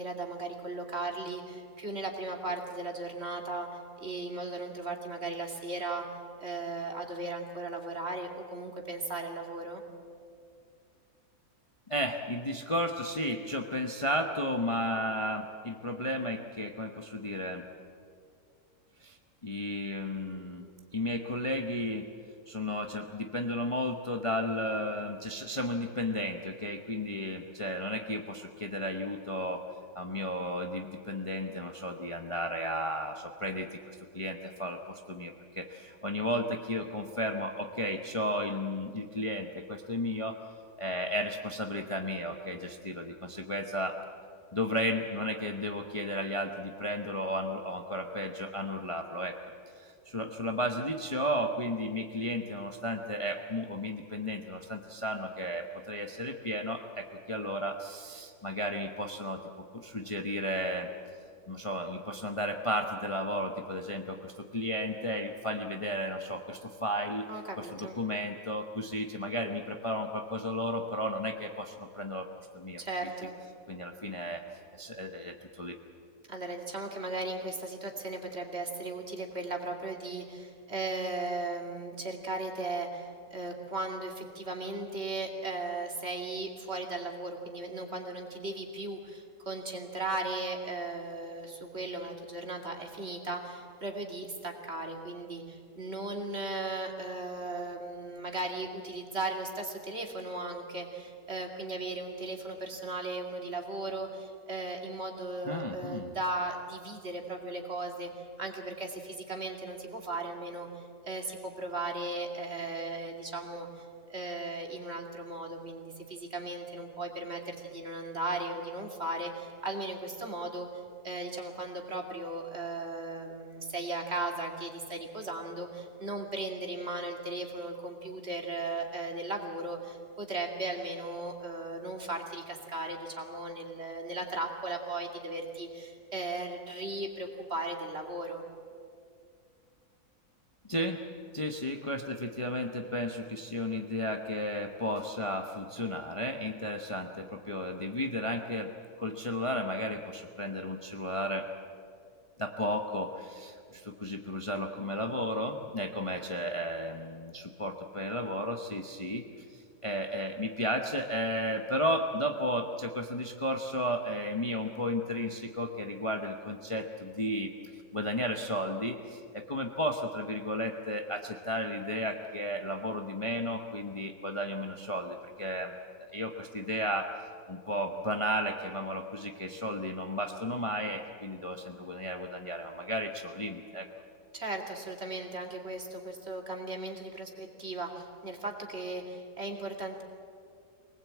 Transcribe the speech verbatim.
da magari collocarli più nella prima parte della giornata e in modo da non trovarti magari la sera eh, a dover ancora lavorare o comunque pensare al lavoro? Eh, il discorso sì, ci ho pensato, ma il problema è che, come posso dire, i, mm, i miei colleghi sono, cioè, dipendono molto dal... cioè, s- siamo indipendenti, ok? Quindi cioè, non è che io posso chiedere aiuto a un mio di- dipendente, non so, di andare a so, prenderti questo cliente e farlo al posto mio, perché ogni volta che io confermo, ok, c'ho il, il cliente, questo è mio, eh, è responsabilità mia, ok, gestirlo. Di conseguenza dovrei, non è che devo chiedere agli altri di prenderlo o, annu- o ancora peggio, annullarlo, ecco. Sulla, sulla base di ciò, quindi i miei clienti, nonostante, eh, comunque i miei dipendenti, nonostante sanno che potrei essere pieno, ecco che allora magari mi possono tipo, suggerire, non so, mi possono dare parti del lavoro, tipo ad esempio a questo cliente, fargli vedere, non so, questo file, Ho questo capito. documento, così, cioè magari mi preparano qualcosa loro, però non è che possono prenderlo al posto mio, Certo. capisci? Quindi alla fine è, è- è tutto lì. Allora, diciamo che magari in questa situazione potrebbe essere utile quella proprio di ehm, cercare te eh, quando effettivamente eh, sei fuori dal lavoro, quindi non- quando non ti devi più concentrare eh, su quello, ma la tua giornata è finita, proprio di staccare, quindi non ehm, magari utilizzare lo stesso telefono anche, eh, quindi avere un telefono personale e uno di lavoro ehm, in modo, Mm, uhm, mm. da dividere proprio le cose, anche perché se fisicamente non si può fare almeno, ehm, si può provare, ehm, diciamo, ehm, in un altro modo. Quindi se fisicamente non puoi permetterti di non andare o di non fare, almeno in questo modo, ehm, diciamo quando proprio, uhm, sei a casa che ti stai riposando, non prendere in mano il telefono o il computer, ehm, del lavoro potrebbe almeno, uhm, non farti ricascare, diciamo, nel nella trappola poi di doverti, ehm, ripreoccupare del lavoro. Sì, sì, sì, questo effettivamente penso che sia un'idea che possa funzionare. È interessante proprio dividere anche col cellulare, magari posso prendere un cellulare da poco, giusto così per usarlo come lavoro, eh, come c'è ehm, supporto per il lavoro, sì, sì, eh, eh, mi piace, eh, però dopo c'è questo discorso eh, mio un po' intrinseco che riguarda il concetto di guadagnare soldi e come posso, tra virgolette, accettare l'idea che lavoro di meno, quindi guadagno meno soldi, perché io ho quest'idea un po' banale, chiamiamola così, che i soldi non bastano mai e che quindi devo sempre guadagnare, guadagnare, ma magari c'è un limite, ecco. Certo, assolutamente, anche questo questo cambiamento di prospettiva, nel fatto che è importante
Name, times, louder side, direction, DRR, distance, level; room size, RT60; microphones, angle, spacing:
voice 1, 0.0-6.0 6.4-9.8 67.3-68.0 72.8-73.3 76.3-120.7 121.0-138.4 184.3-190.0, right 2 dB, 40° right, 2 dB, 2.6 m, -37 dB
voice 2, 11.9-17.6 19.0-19.2 19.4-20.7 20.9-22.1 22.5-29.6 29.9-40.4 40.8-44.0 44.5-49.4 49.8-59.4 59.7-60.9 61.5-67.3 67.6-72.3 72.5-72.8 73.7-74.4 74.7-75.8 105.5-106.2 140.7-141.0 141.3-148.7 149.0-151.5 152.4-159.2 159.5-167.5 167.9-175.7 176.1-177.1 177.5-183.9, left 1 dB, 25° left, 4 dB, 1.0 m, -33 dB
24.0 x 19.0 x 8.5 m, 2.4 s
omnidirectional pair, 1.6 m